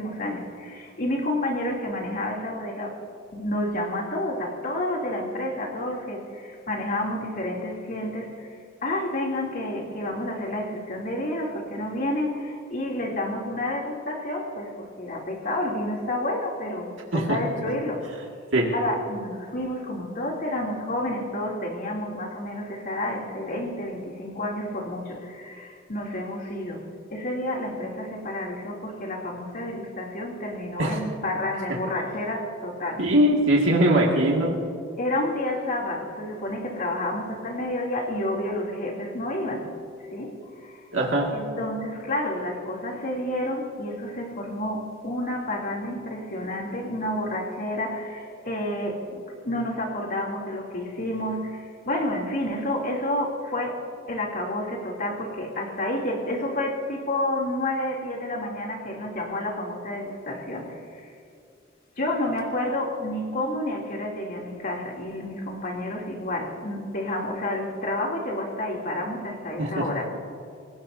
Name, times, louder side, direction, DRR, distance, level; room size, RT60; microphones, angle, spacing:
voice 1, 0.0-3.0 3.3-18.1 18.7-33.0 35.0-39.7 40.1-40.8 41.3-61.1 62.0-70.1, left 1 dB, 50° left, -1 dB, 3.1 m, -30 dB
voice 2, 33.0-34.6 40.9-41.4 69.6-69.9, right 1 dB, 75° right, -2 dB, 2.2 m, -21 dB
28.0 x 18.0 x 2.8 m, 2.4 s
head